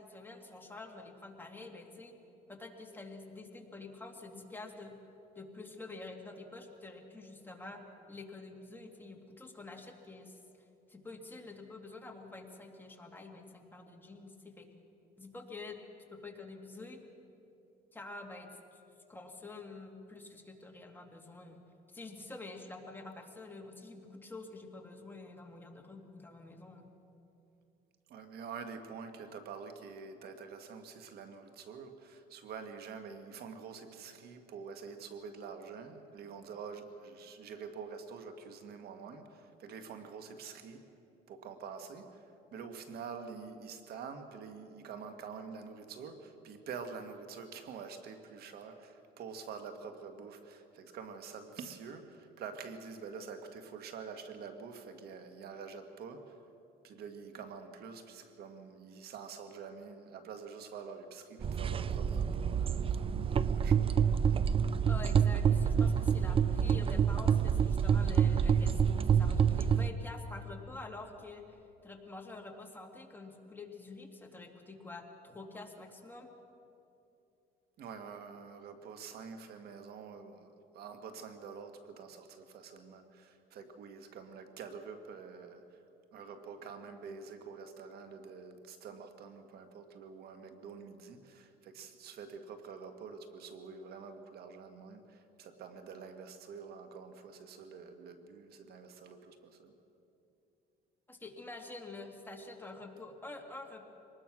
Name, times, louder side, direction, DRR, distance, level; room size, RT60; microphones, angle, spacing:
voice 1, 0.0-2.1 2.5-5.0 5.4-7.8 8.1-10.4 10.9-14.7 15.2-15.8 16.1-17.0 17.9-18.8 19.1-21.6 21.9-26.9 64.9-71.4 71.8-76.3 101.1-103.9, left 2 dB, 10° left, 2 dB, 2.3 m, -47 dB
voice 2, 28.1-40.8 41.3-56.4 56.8-63.9 77.8-85.8 86.1-99.7, right 5 dB, 70° right, 7 dB, 1.7 m, -47 dB
sound 1, 61.4-69.9, right 7 dB, 35° right, 0.5 m, -28 dB
24.5 x 19.5 x 6.2 m, 2.8 s
cardioid pair, 110°, 17 cm